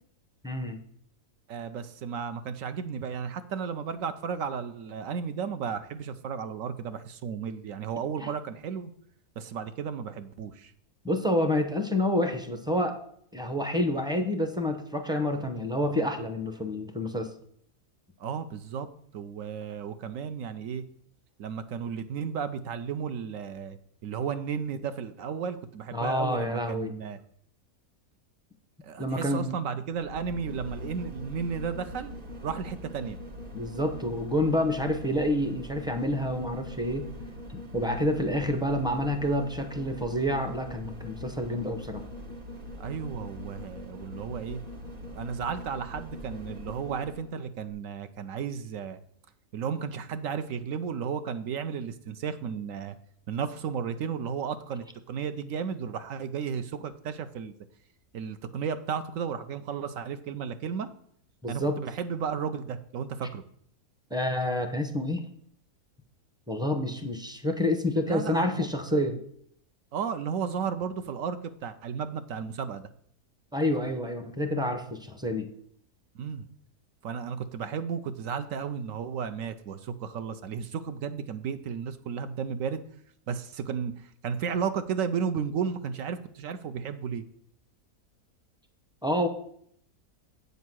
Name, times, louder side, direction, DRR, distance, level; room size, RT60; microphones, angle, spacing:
voice 1, 0.4-0.8 8.2-8.3 11.0-13.0 13.3-17.3 25.9-26.9 29.0-29.5 33.5-37.1 37.5-42.1 61.4-61.8 64.1-65.2 66.5-69.2 73.5-75.5 89.0-89.3, left 1 dB, 5° right, 7 dB, 0.6 m, -28 dB
voice 2, 1.5-8.9 9.4-10.7 18.2-18.9 19.1-20.8 21.4-23.8 24.0-27.2 28.8-32.1 32.4-33.2 37.8-38.0 42.8-44.6 45.1-49.0 49.5-52.9 53.3-57.5 58.1-60.9 61.5-63.4 68.0-68.7 69.9-72.9 76.1-76.5 77.0-82.8 83.3-87.2, right 6 dB, 65° right, 11 dB, 1.0 m, -34 dB
sound 1, 30.0-47.3 47.7-47.8, left 1 dB, 30° right, 1.0 m, -42 dB
8.1 x 5.5 x 6.1 m, 0.65 s
omnidirectional pair, 1.6 m